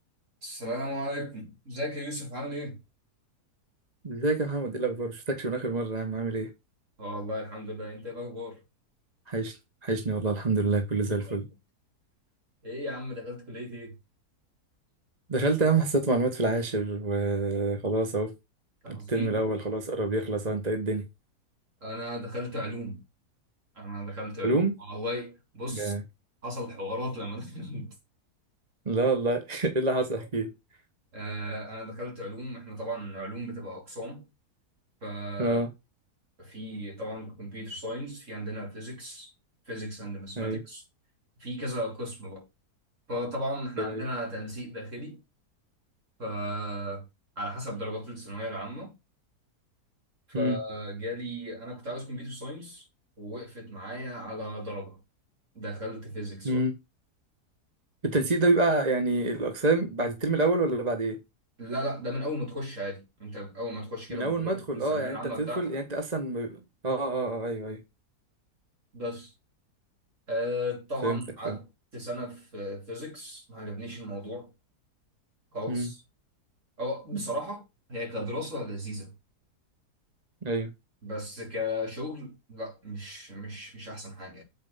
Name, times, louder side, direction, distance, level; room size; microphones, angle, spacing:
voice 1, 0.4-2.8 7.0-8.6 11.2-11.4 12.6-13.9 18.8-19.5 21.8-23.0 23.8-25.9 26.4-27.9 31.1-34.3 35.0-35.6 36.4-39.3 39.7-40.8 41.4-42.4 43.1-45.2 46.2-47.1 47.4-49.0 50.3-52.9 53.2-55.0 55.5-56.6 61.6-65.8 68.9-69.3 70.3-71.7 71.9-74.5 75.5-76.0 76.8-77.6 77.9-79.1 81.0-84.4, equal, 50° right, 4.7 m, -36 dB
voice 2, 4.0-6.5 9.3-11.4 15.3-18.3 18.9-21.0 24.4-24.7 25.7-26.0 28.8-30.5 35.4-35.7 40.4-40.6 43.8-44.0 50.3-50.6 56.4-56.7 58.0-61.2 64.1-67.8 71.0-71.2 71.4-71.6 75.7-75.9 80.4-80.7, right 2 dB, 25° right, 1.6 m, -27 dB
8.9 x 8.0 x 5.8 m
omnidirectional pair, 1.7 m